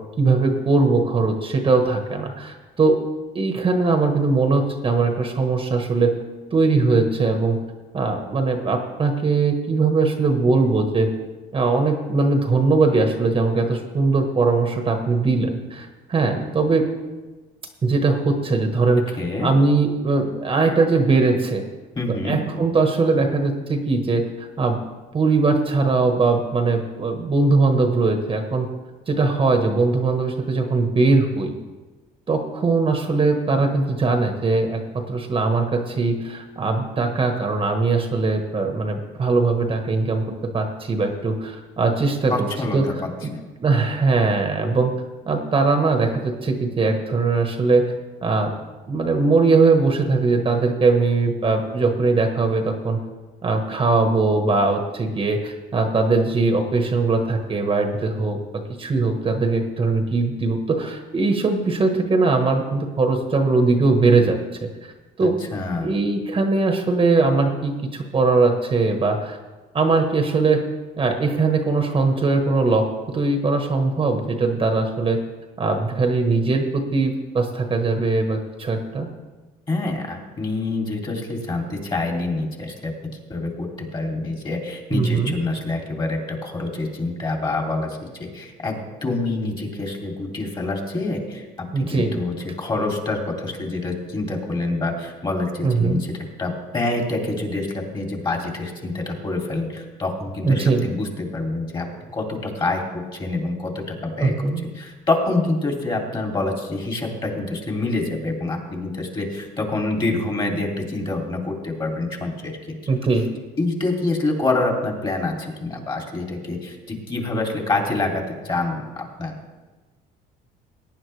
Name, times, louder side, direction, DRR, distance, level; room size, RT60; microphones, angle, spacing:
voice 1, 0.2-3.0 3.3-6.1 6.5-7.6 7.9-11.1 11.5-16.9 17.8-21.6 22.2-24.8 25.1-28.7 29.1-31.6 32.3-40.2 40.5-42.5 42.7-43.3 43.6-44.9 45.3-47.9 48.2-48.5 48.9-53.0 53.4-58.4 58.8-64.9 65.2-65.3 65.8-69.4 69.7-70.6 71.0-75.2 75.6-79.1 84.9-85.4 91.7-92.2 95.6-96.0 100.5-100.8 104.2-104.6 112.9-113.3, right 3 dB, 30° right, 5 dB, 1.2 m, -20 dB
voice 2, 19.2-19.5 22.0-22.4 42.3-43.1 65.2-65.9 79.7-82.9 83.3-101.9 102.1-104.3 104.7-112.6 113.6-115.3 115.6-119.3, left 2 dB, 30° left, 1 dB, 2.7 m, -26 dB
17.5 x 9.9 x 3.3 m, 1.2 s
cardioid pair, 110°, 17 cm